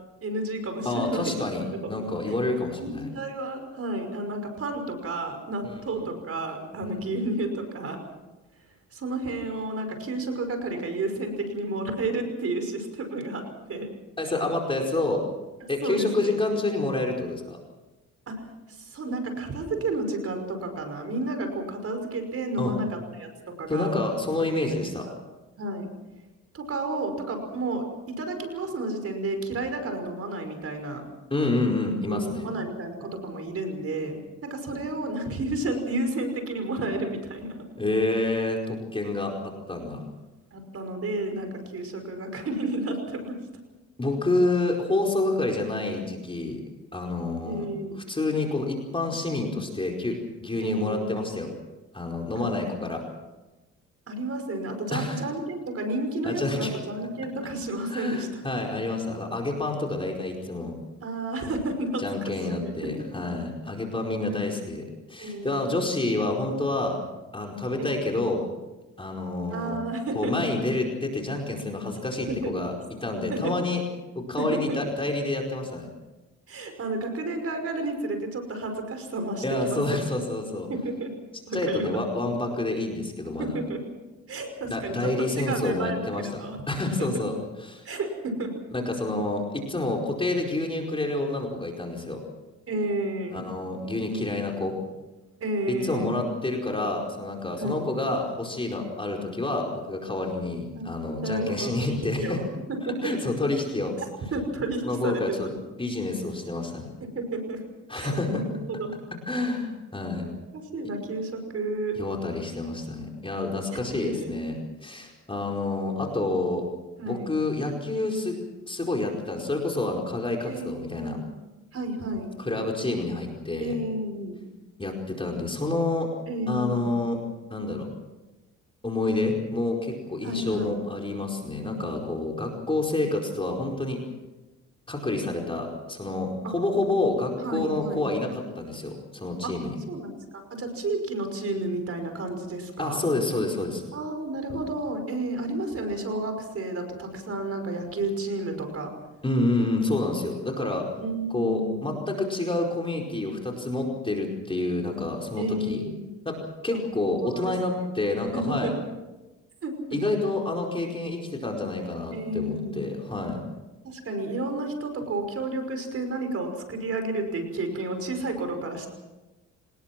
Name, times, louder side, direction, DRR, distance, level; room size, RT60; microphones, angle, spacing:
voice 1, 0.2-1.5 1.8-1.9 2.7-8.0 8.9-13.4 13.7-13.9 15.8-16.4 18.3-18.4 18.7-23.3 23.6-23.9 24.7-25.2 25.6-25.9 26.5-31.0 32.1-37.6 40.5-43.4 47.4-48.0 50.6-51.1 52.3-52.4 54.1-58.4 61.0-62.9 65.2-65.8 67.8-67.9 69.5-70.3 72.3-72.5 73.3-73.5 74.4-74.8 76.5-79.8 80.7-81.1 81.5-81.9 83.4-83.8 84.3-86.0 86.4-86.6 87.0-87.2 87.8-88.5 92.7-93.4 95.4-96.1 97.6-97.9 100.7-100.9 101.2-102.4 102.7-103.1 104.3-105.4 107.0-107.6 107.9-108.9 110.2-112.0 113.7-114.3 117.0-117.3 120.5-121.3 121.7-122.3 123.6-124.4 126.3-126.8 130.2-130.8 136.4-136.5 137.4-138.1 139.4-139.5 139.9-143.0 143.9-148.9 151.0-151.9 155.4-156.0 156.7-156.8 157.2-157.6 158.3-158.7 159.6-159.8 162.1-162.8 163.8-168.9, right 2 dB, 50° right, 6 dB, 5.6 m, -31 dB
voice 2, 0.8-3.1 5.6-5.8 6.8-6.9 14.2-15.2 15.7-17.6 22.6-22.7 23.7-25.1 31.3-32.5 37.8-40.0 44.0-46.6 46.9-47.7 48.1-51.5 51.9-53.0 54.9-55.2 56.2-56.7 57.9-60.7 62.0-67.0 67.3-68.4 69.0-69.8 70.1-72.7 73.0-73.8 74.1-75.9 79.4-80.7 81.5-83.5 84.7-87.8 88.7-92.2 93.3-94.8 95.7-102.4 103.0-103.9 104.8-105.5 105.8-106.9 107.9-108.4 109.3-110.2 112.0-116.6 117.0-118.4 118.7-121.2 122.4-123.7 124.8-126.1 126.5-127.2 127.5-127.9 128.8-134.0 134.9-139.8 142.8-143.8 149.2-150.8 151.3-155.8 156.2-156.4 156.6-158.7 159.9-163.4, left 2 dB, 15° left, 0 dB, 4.8 m, -28 dB
26.5 x 20.0 x 6.1 m, 1.1 s
cardioid pair, 90°, 30 cm